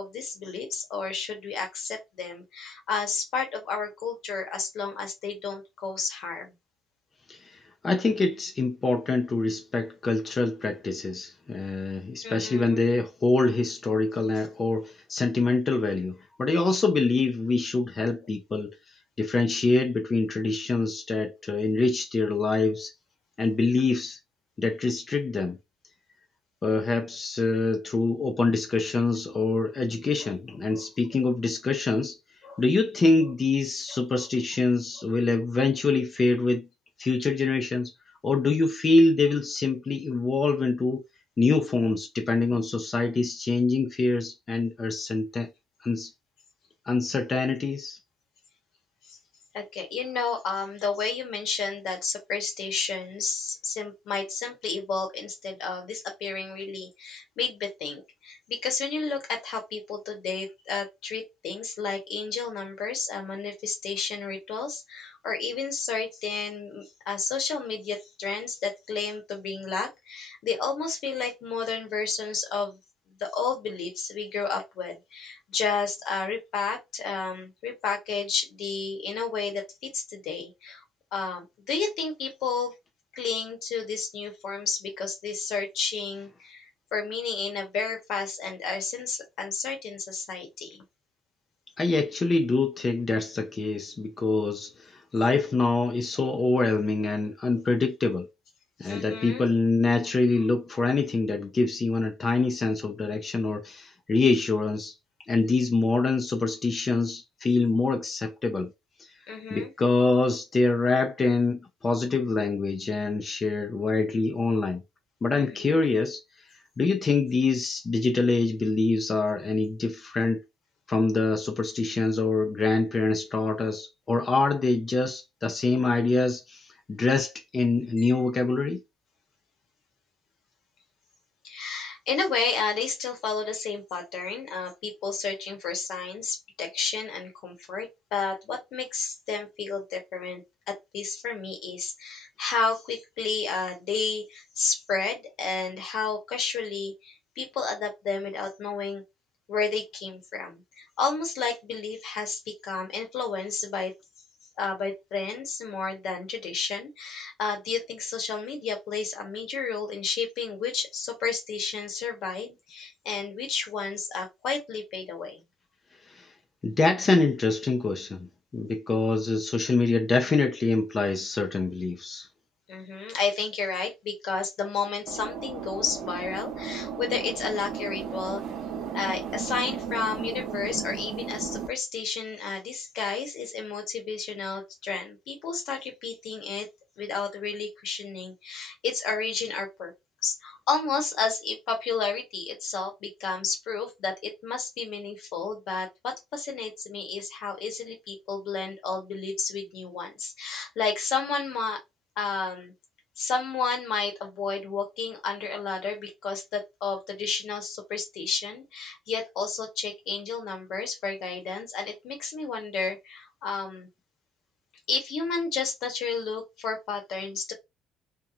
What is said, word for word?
of these beliefs, or should we accept them as part of our culture as long as they don't cause harm? I think it's important to respect cultural practices, uh, especially when Mm-hmm. they hold historical and- or sentimental value. But I also believe we should help people differentiate between traditions that uh, enrich their lives and beliefs that restrict them, perhaps uh, through open discussions or education. And speaking of discussions, do you think these superstitions will eventually fade with future generations, or do you feel they will simply evolve into new forms depending on society's changing fears and uncertain- uns- uncertainties? Okay, you know, um, the way you mentioned that superstitions sim- might simply evolve instead of disappearing really made me think. Because when you look at how people today uh, treat things like angel numbers, uh, manifestation rituals, or even certain uh, social media trends that claim to bring luck, they almost feel like modern versions of the old beliefs we grew up with, just uh, repacked, um, repackaged the in a way that fits today. Um, do you think people cling to these new forms because they're searching for meaning in a very fast and uncer- uncertain society? I actually do think that's the case because life now is so overwhelming and unpredictable, and that Mm-hmm. people naturally look for anything that gives even a tiny sense of direction or reassurance. And these modern superstitions feel more acceptable Mm-hmm. because they're wrapped in positive language and shared widely online. But I'm Mm-hmm. curious, do you think these digital age beliefs are any different from the superstitions our grandparents taught us, or are they just the same ideas dressed in new vocabulary? In a way, uh, they still follow the same pattern, uh, people searching for signs, protection, and comfort. But what makes them feel different, at least for me, is how quickly uh, they spread and how casually people adapt them without knowing where they came from. Almost like belief has become influenced by uh, by trends more than tradition. Uh, do you think social media plays a major role in shaping which superstitions survive and which ones uh, quietly fade away? That's an interesting question because uh, social media definitely implies certain beliefs. Mm-hmm. I think you're right because the moment something goes viral, whether it's a lucky ritual, uh, a sign from universe, or even a superstition uh, disguise is a motivational trend, people start repeating it without really questioning its origin or purpose, almost as if popularity itself becomes proof that it must be meaningful. But what fascinates me is how easily people blend old beliefs with new ones, like someone ma- um someone might avoid walking under a ladder because that of traditional superstition, yet also check angel numbers for guidance. And it makes me wonder, um, if humans just naturally look for patterns to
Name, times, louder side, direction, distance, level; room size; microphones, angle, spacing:
voice 1, 0.0-6.5 12.2-12.8 30.7-30.8 32.4-32.6 49.1-49.2 49.5-72.8 73.2-80.8 81.1-82.7 83.1-90.8 98.8-99.5 109.3-109.7 115.4-115.6 128.0-128.1 131.4-140.4 140.7-149.0 149.5-153.9 154.6-165.4 172.7-178.4 178.9-186.7 187.0-189.9 190.2-201.8 202.2-202.7 203.2-213.9 214.9-217.5, left 5 dB, 75° left, 1.0 m, -31 dB
voice 2, 7.8-18.7 19.2-22.9 23.4-24.2 24.6-25.6 26.6-32.2 32.6-36.7 37.0-37.9 38.2-41.0 41.4-45.5 45.8-46.1 46.9-48.0 91.8-98.3 98.8-104.9 105.3-108.7 109.0-109.1 109.5-114.8 115.2-116.2 116.8-120.4 120.9-128.8 166.1-166.3 166.6-168.3 168.5-172.3, left 3 dB, 30° left, 0.5 m, -25 dB
sound 1, 175.1-181.7, right 8 dB, 65° right, 0.6 m, -35 dB
2.8 x 2.2 x 2.4 m
cardioid pair, 105°, 0 cm